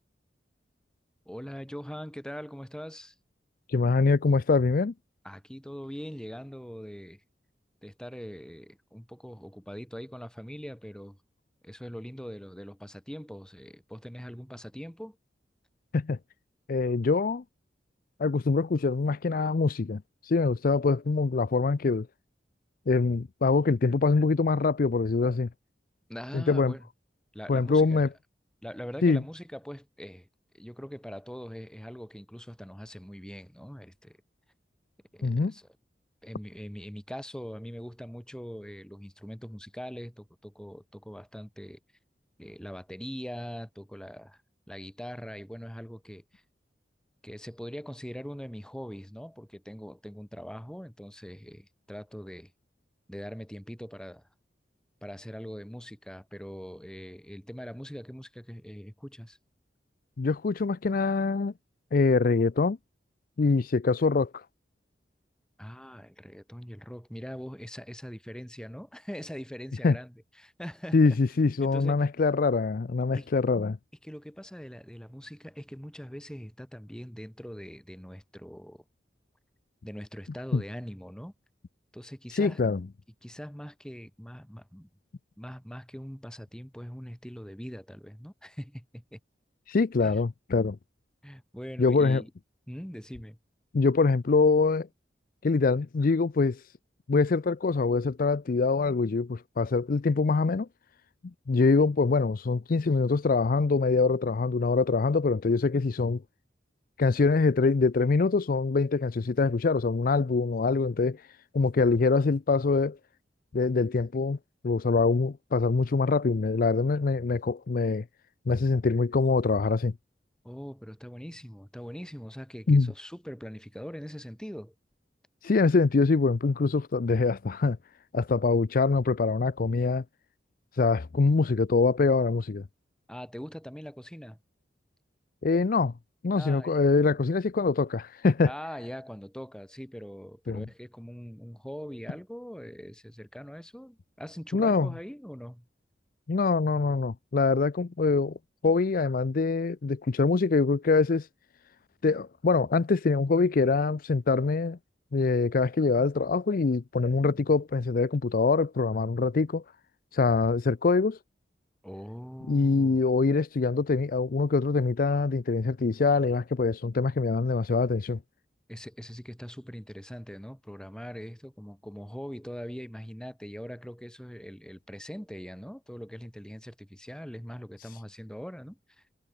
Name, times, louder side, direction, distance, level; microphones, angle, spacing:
voice 1, 1.3-3.1 5.2-7.2 7.8-11.2 11.6-15.2 26.1-26.9 27.3-28.1 28.6-30.3 30.5-34.2 35.1-35.7 36.2-41.8 42.4-44.4 44.7-46.4 47.2-52.5 53.1-54.3 55.0-59.4 65.6-71.2 71.6-72.1 73.1-73.3 74.0-78.8 79.8-81.3 81.9-82.6 83.2-84.9 85.4-89.2 90.0-90.2 91.2-92.3 92.7-93.4 120.4-124.7 133.1-134.4 136.3-136.8 138.5-145.7 161.8-163.0 168.7-179.0, equal, 5° left, 2.0 m, -42 dB
voice 2, 3.7-4.9 15.9-16.2 16.7-17.4 18.2-22.1 22.9-25.5 26.3-26.7 27.5-28.1 29.0-29.2 35.2-35.5 60.2-61.5 61.9-62.8 63.4-64.4 69.8-70.0 70.9-73.8 80.5-80.6 82.3-82.8 89.7-90.8 91.8-92.2 93.7-94.9 95.4-96.6 97.1-100.7 101.5-106.2 107.0-111.2 111.5-113.0 113.5-114.4 114.6-118.0 118.5-119.9 122.7-122.9 125.4-127.8 128.1-130.0 130.8-132.6 135.4-135.9 136.2-138.5 140.5-140.6 144.5-144.9 146.3-148.4 148.6-151.3 152.0-154.8 155.1-159.6 160.1-161.2 162.5-168.2, left 4 dB, 55° left, 0.5 m, -24 dB
head